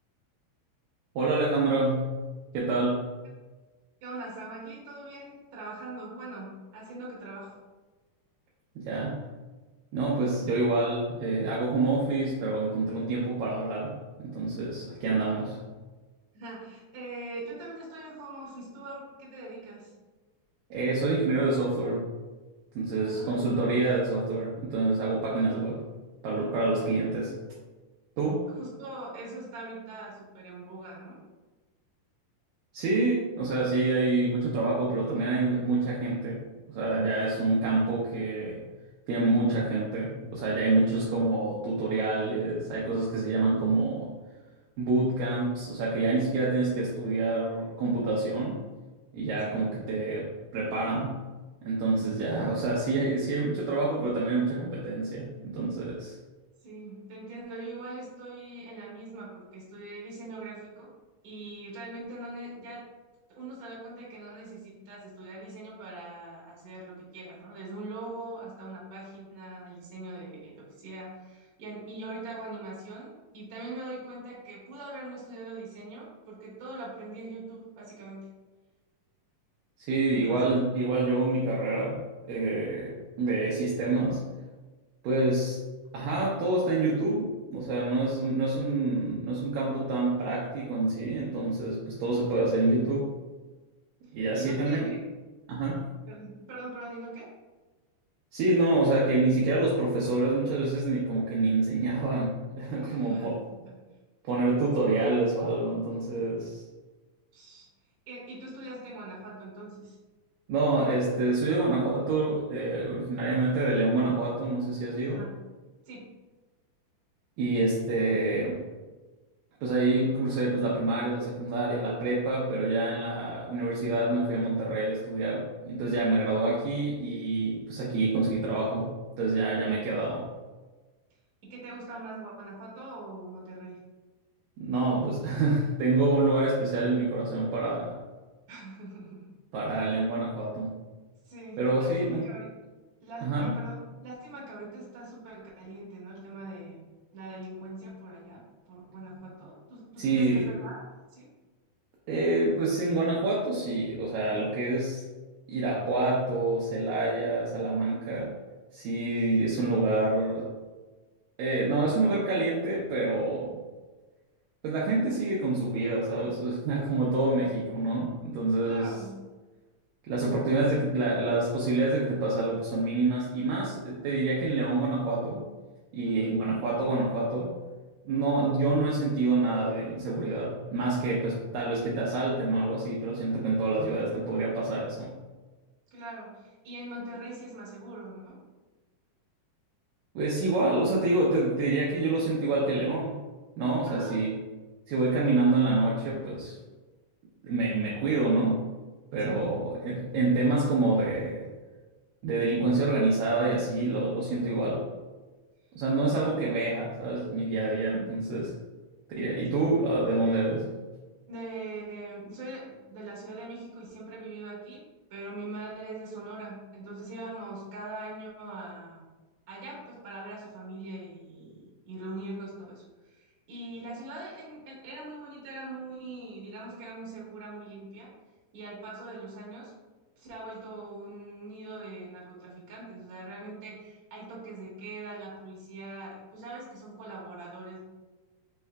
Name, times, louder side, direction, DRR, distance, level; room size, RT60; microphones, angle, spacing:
voice 1, 1.2-2.2 2.5-3.1 8.8-9.2 9.9-15.6 20.7-22.1 22.8-25.9 26.2-27.4 28.2-28.5 32.7-36.4 36.7-38.6 39.1-44.1 44.8-48.6 49.1-51.2 51.6-56.2 79.8-84.2 85.0-85.6 85.9-93.1 94.1-94.9 95.5-95.9 98.3-103.4 104.3-106.6 110.5-115.3 117.4-118.7 119.6-130.3 134.6-138.0 139.5-140.8 141.6-142.3 143.2-143.6 150.0-150.5 152.1-155.0 155.5-158.3 158.7-160.5 161.4-163.5 164.6-169.0 170.1-175.5 175.9-177.6 178.1-185.1 190.2-193.2 193.6-194.4 194.9-196.6 197.4-198.7 199.1-201.5 202.2-204.9 205.8-208.5 209.1-210.7, right 2 dB, 80° right, -5 dB, 2.2 m, -27 dB
voice 2, 4.0-7.6 16.3-19.9 23.0-23.8 28.5-31.2 49.4-49.7 56.6-60.9 61.2-62.8 63.3-78.3 80.1-80.5 94.3-95.0 96.1-97.3 102.8-103.8 107.3-107.7 108.1-110.0 115.1-115.4 115.9-116.1 131.4-133.8 138.5-139.3 141.3-142.5 143.0-146.9 147.1-150.8 151.1-151.3 168.6-169.1 176.1-176.3 185.9-188.4 193.9-194.5 199.2-199.4 206.0-206.3 207.7-208.1 211.3-214.8 215.1-219.1 219.5-228.1 228.5-229.7 230.2-237.8, right 2 dB, 60° right, -5 dB, 2.2 m, -42 dB
5.5 x 3.6 x 2.2 m, 1.2 s
omnidirectional pair, 4.2 m